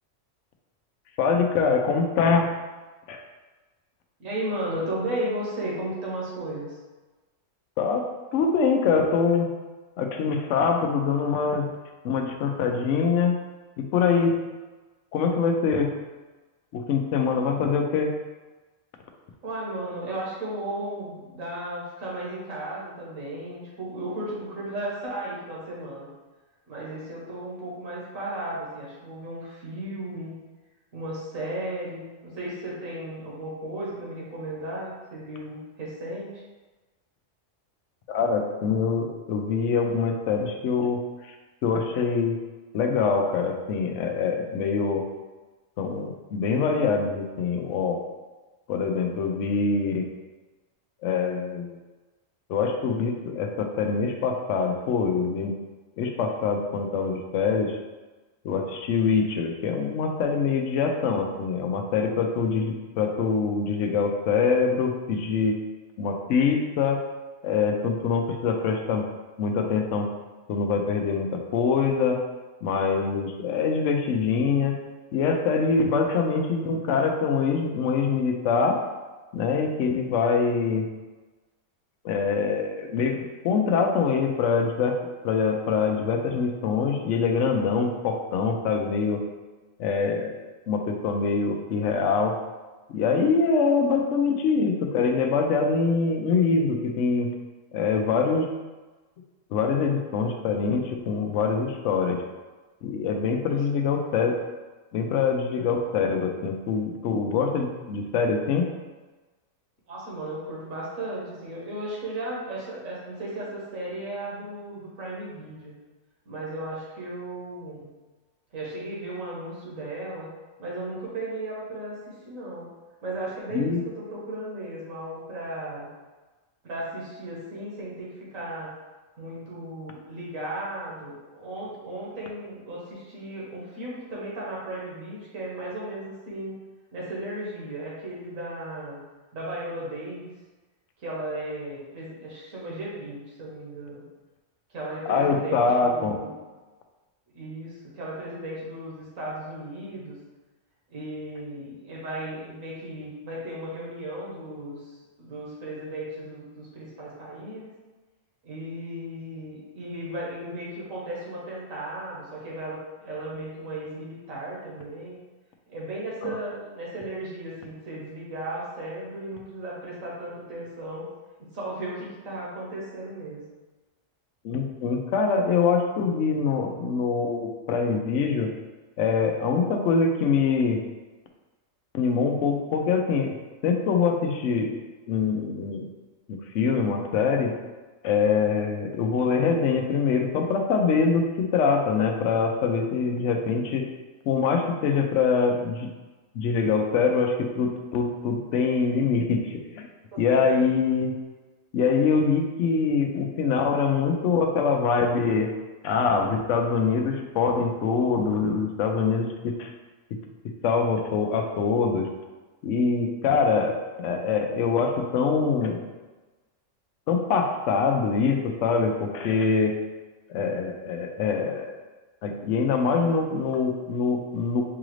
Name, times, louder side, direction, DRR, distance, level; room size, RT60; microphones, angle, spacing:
voice 1, 1.2-2.5 3.1-3.2 7.8-8.0 8.3-9.5 10.0-11.7 12.0-13.3 13.8-14.4 15.1-15.9 16.7-18.1 38.1-41.0 41.6-42.4 42.7-45.0 45.8-48.0 48.7-50.0 51.0-51.8 52.5-55.5 56.0-57.8 58.4-65.6 66.0-67.0 67.4-69.1 69.4-70.1 70.5-72.2 72.6-74.8 75.1-78.8 79.3-80.9 82.0-83.2 83.4-85.0 85.2-89.2 89.8-90.3 90.7-92.3 92.9-97.3 97.7-98.5 99.5-102.2 102.8-104.4 104.9-108.6 123.5-123.8 145.1-146.2 166.2-166.4 174.4-178.5 179.0-180.8 181.9-183.3 183.6-184.7 185.1-185.9 186.3-187.5 188.0-193.9 194.3-195.9 196.3-199.9 200.2-201.1 201.7-205.5 205.8-209.7 210.6-212.1 212.6-215.8 217.1-219.7 220.3-221.7 222.2-224.6, left 5 dB, 70° left, 3 dB, 0.9 m, -24 dB
voice 2, 4.2-6.8 17.4-17.6 19.4-26.1 26.7-30.4 30.9-36.4 103.4-103.6 109.9-115.7 116.2-117.9 118.5-120.3 120.6-122.0 122.3-122.7 123.0-125.9 126.6-128.7 129.2-136.6 136.9-139.0 139.3-140.3 141.0-144.0 144.7-146.3 147.3-150.2 150.9-157.7 158.4-165.2 165.7-171.1 171.5-173.4 192.9-193.2 200.1-200.7, right 1 dB, 75° right, -5 dB, 1.5 m, -35 dB
4.8 x 2.5 x 3.1 m, 1.2 s
omnidirectional pair, 1.4 m